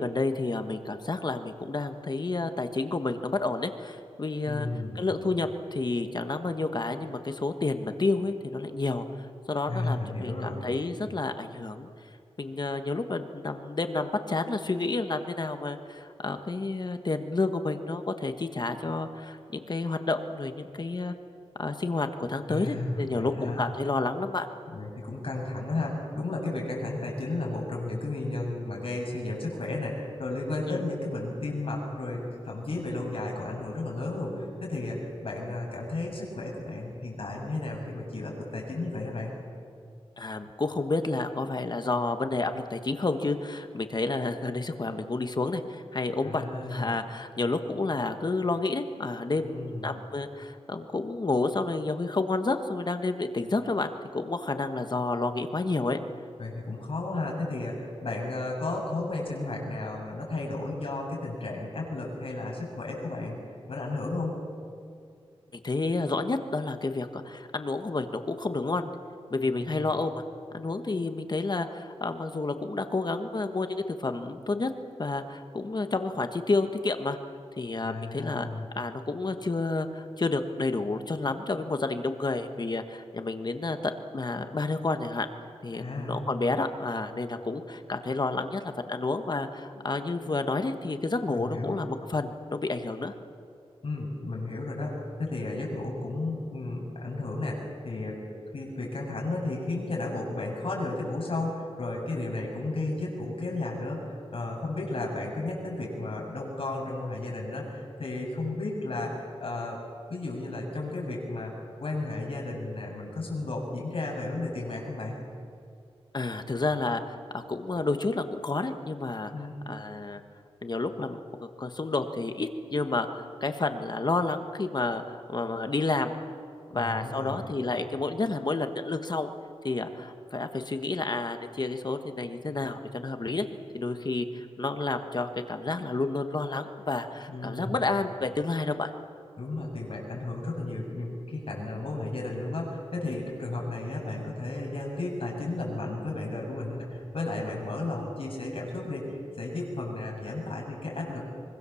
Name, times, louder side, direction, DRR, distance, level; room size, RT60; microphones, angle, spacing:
voice 1, 0.0-4.7 4.9-11.9 12.4-21.1 21.6-24.5 30.7-30.8 40.2-46.4 46.7-49.5 49.8-56.0 65.5-68.9 69.3-70.2 70.5-74.7 75.0-77.2 77.6-85.3 85.6-93.1 116.1-119.3 119.7-120.2 120.6-126.1 126.7-129.3 129.6-133.4 133.7-138.9, left 3 dB, 45° left, 7 dB, 1.5 m, -30 dB
voice 2, 4.4-5.1 9.7-10.6 22.5-23.6 24.7-39.3 46.2-46.9 49.4-50.0 56.4-63.4 63.7-64.4 69.4-70.0 77.8-78.7 85.7-86.3 91.3-91.8 93.8-98.2 98.5-109.8 110.1-115.2 119.3-119.6 126.7-127.5 137.3-137.8 139.4-151.2, left 2 dB, 65° left, -1 dB, 7.2 m, -33 dB
25.0 x 24.0 x 7.2 m, 2.4 s
wide cardioid pair, 105°, 10 cm